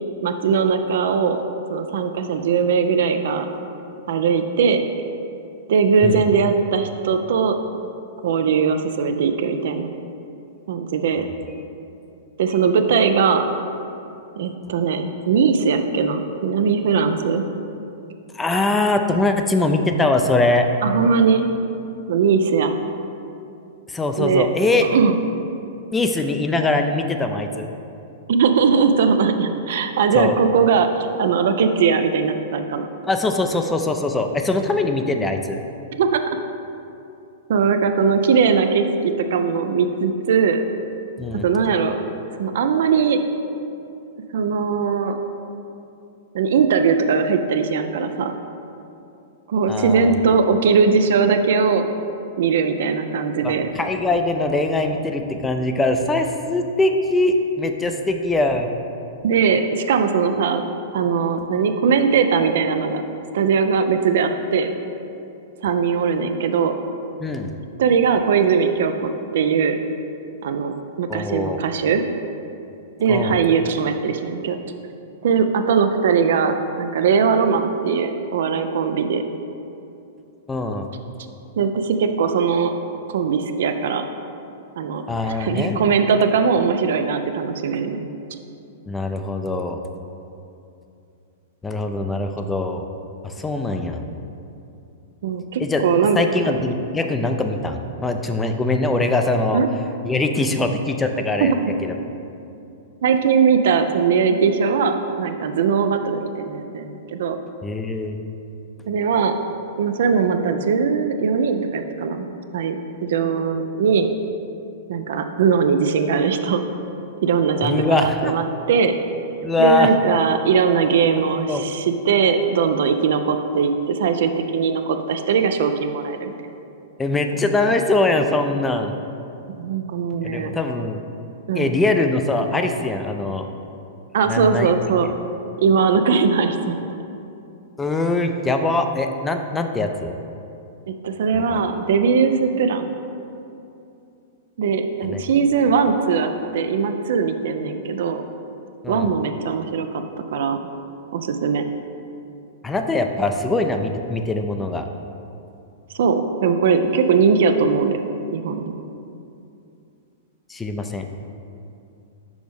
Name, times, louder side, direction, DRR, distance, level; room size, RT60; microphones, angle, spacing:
voice 1, 0.2-1.4 1.7-3.5 4.1-4.8 5.7-7.6 8.2-9.9 10.7-11.2 12.4-13.4 14.4-17.4 20.8-21.5 22.1-22.7 24.2-24.5 24.9-25.1 28.3-32.9 36.0-36.2 37.5-40.6 41.4-42.0 42.4-43.2 44.3-45.2 46.3-48.3 49.5-51.9 52.4-53.7 59.2-60.6 60.9-63.0 63.3-64.7 65.6-66.7 67.8-69.8 70.4-72.0 73.0-74.6 75.2-79.2 81.6-82.7 83.1-84.1 84.8-88.1 95.2-96.5 99.5-99.7 103.0-107.4 108.9-109.4 109.8-112.3 112.5-112.8 113.0-114.1 114.9-116.6 117.2-119.0 119.6-126.3 129.6-130.6 131.5-131.7 134.1-135.1 135.6-136.8 140.9-142.9 144.6-148.2 148.9-149.9 150.3-150.6 151.1-151.6 155.9-158.0 158.3-158.8, right 6 dB, 65° right, 7 dB, 0.4 m, -20 dB
voice 2, 18.3-20.7 23.9-24.8 25.9-27.7 30.1-30.4 33.0-35.6 41.2-41.4 49.7-50.2 53.4-58.7 67.2-67.5 71.1-71.6 73.1-73.4 80.5-80.9 85.1-85.8 88.9-89.8 91.6-92.9 93.2-94.0 95.6-99.6 100.0-101.5 101.8-101.9 107.6-108.2 117.6-118.4 119.4-119.9 121.5-121.6 127.0-128.9 130.2-131.0 131.5-133.5 134.3-134.7 137.8-140.2 141.3-141.6 145.1-145.2 148.8-149.1 152.6-154.9 160.5-161.0, left 2 dB, 10° left, 5 dB, 0.4 m, -22 dB
6.1 x 4.9 x 3.5 m, 2.7 s
figure-of-eight pair, 105°, 0 cm